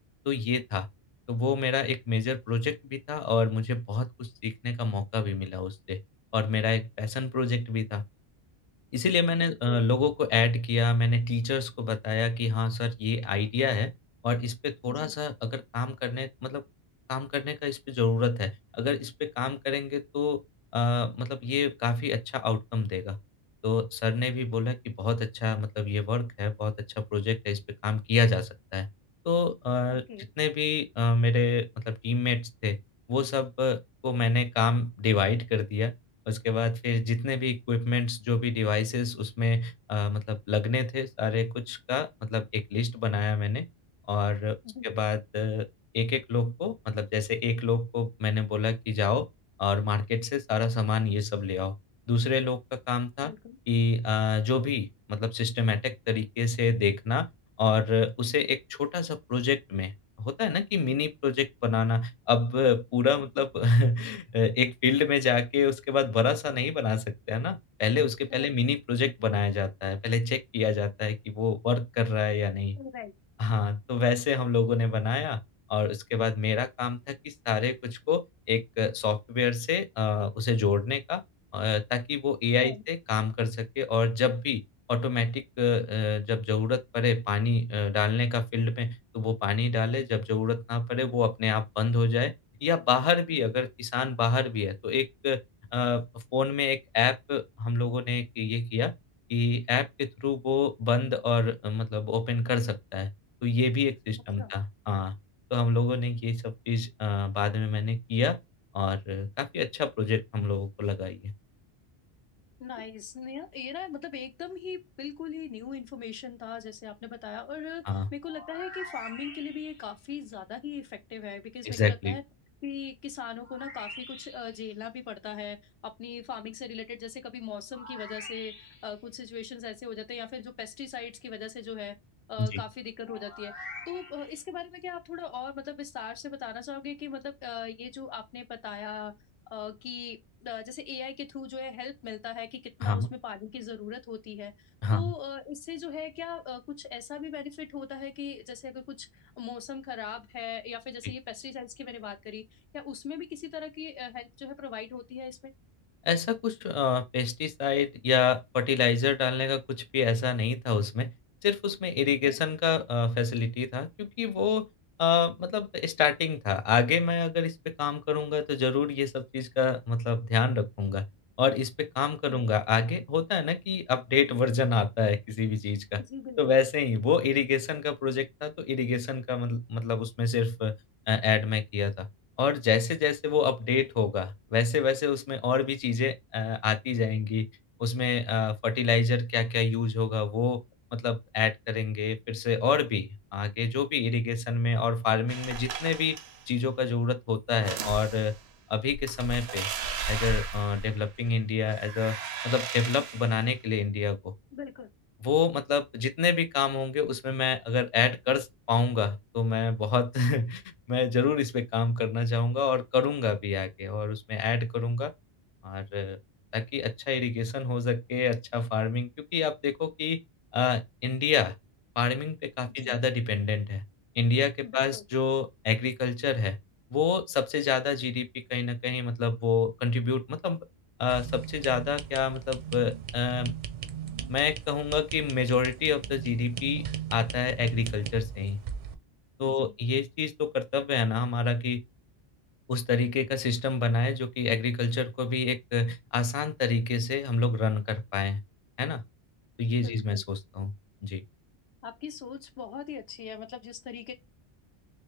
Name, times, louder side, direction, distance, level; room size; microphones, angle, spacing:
voice 1, 0.3-0.9 1.3-6.0 6.3-8.0 8.9-13.9 14.2-16.6 17.1-20.4 20.7-23.2 23.6-28.9 29.3-30.0 30.4-32.8 33.1-35.9 36.3-43.6 44.1-44.6 44.8-45.7 45.9-49.3 49.6-51.7 52.1-53.3 53.7-57.3 57.6-59.9 60.2-72.8 73.4-75.4 75.7-81.2 81.5-84.6 84.9-92.3 92.6-95.4 95.7-96.1 96.3-98.9 99.3-103.1 103.4-105.1 105.5-108.4 108.7-111.3 117.9-118.1 121.6-122.1 132.4-132.6 142.8-143.1 144.8-145.1 156.0-161.1 161.4-164.7 165.0-171.0 171.4-176.0 176.4-180.7 181.1-182.1 182.4-187.5 187.8-190.6 190.9-196.2 196.5-198.3 198.7-199.7 200.1-202.2 202.4-204.3 205.2-210.6 210.9-215.1 215.6-216.2 216.5-220.2 220.5-221.5 222.0-223.8 224.2-226.6 226.9-230.6 231.0-233.5 234.3-236.8 237.1-238.6 239.4-241.8 242.7-248.4 248.8-249.0 249.6-250.7 251.0-251.2, left 5 dB, 50° left, 0.4 m, -27 dB
voice 2, 9.4-9.8 14.9-15.1 29.9-30.3 44.6-44.9 53.2-53.6 68.4-68.6 72.7-73.1 82.6-82.8 104.4-104.5 112.6-122.2 122.6-125.6 125.8-132.0 132.3-139.1 139.5-144.5 144.9-152.4 152.7-155.5 162.1-162.4 172.3-172.4 176.0-176.5 204.5-204.9 222.6-223.0 224.6-225.1 239.4-239.7 249.7-250.2 251.8-254.1, left 9 dB, 80° left, 0.9 m, -39 dB
sound 1, 118.3-119.9 123.4-124.6 127.7-128.9 133.1-134.4, left 2 dB, 35° left, 0.8 m, -44 dB
sound 2, 195.3-196.4 197.5-198.4 198.9-201.3 201.6-203.5, right 5 dB, 80° right, 0.8 m, -35 dB
sound 3, 231.1-238.9, right 8 dB, 55° right, 0.6 m, -38 dB
3.1 x 3.1 x 3.1 m
omnidirectional pair, 1.1 m